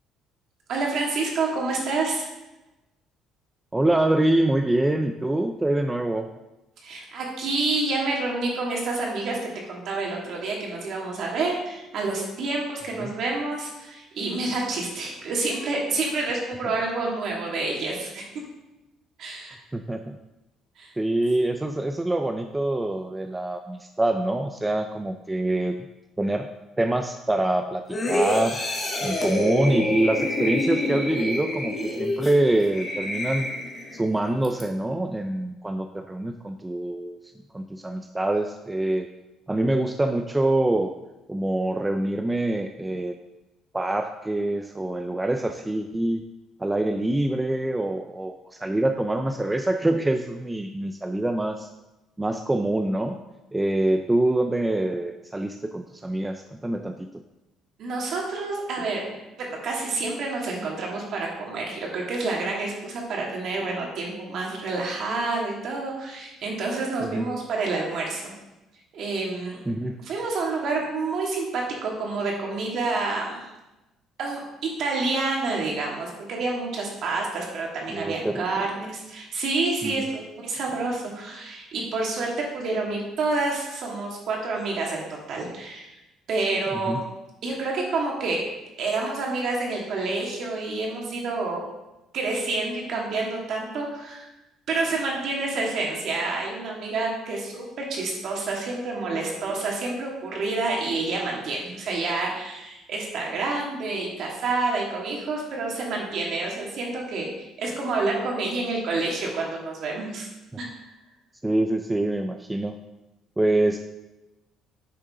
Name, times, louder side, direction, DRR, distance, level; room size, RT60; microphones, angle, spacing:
voice 1, 0.7-2.2 6.8-18.3 19.2-19.6 20.8-20.9 57.8-68.2 68.9-69.6 70.0-73.4 74.2-74.4 74.8-85.9 86.3-87.0 87.4-88.4 88.8-91.6 92.1-94.3 94.7-107.3 107.6-110.3 110.6-110.8, right 3 dB, 50° right, -1 dB, 2.3 m, -28 dB
voice 2, 3.7-6.3 12.9-13.1 19.7-20.2 21.0-25.8 26.2-26.5 26.8-28.6 29.0-33.5 33.9-37.2 37.5-39.1 39.5-40.9 41.3-43.2 43.7-46.2 46.6-51.7 52.2-53.2 53.5-57.1 67.0-67.3 69.7-70.0 77.9-78.5 79.8-80.1 86.9-87.0 111.4-112.8 113.4-113.8, right 1 dB, 10° right, 6 dB, 0.4 m, -25 dB
sound 1, 27.9-34.0 34.4-34.6, left 1 dB, 20° left, 1.4 m, -27 dB
9.9 x 6.8 x 3.7 m, 0.99 s
cardioid pair, 170°, 0 cm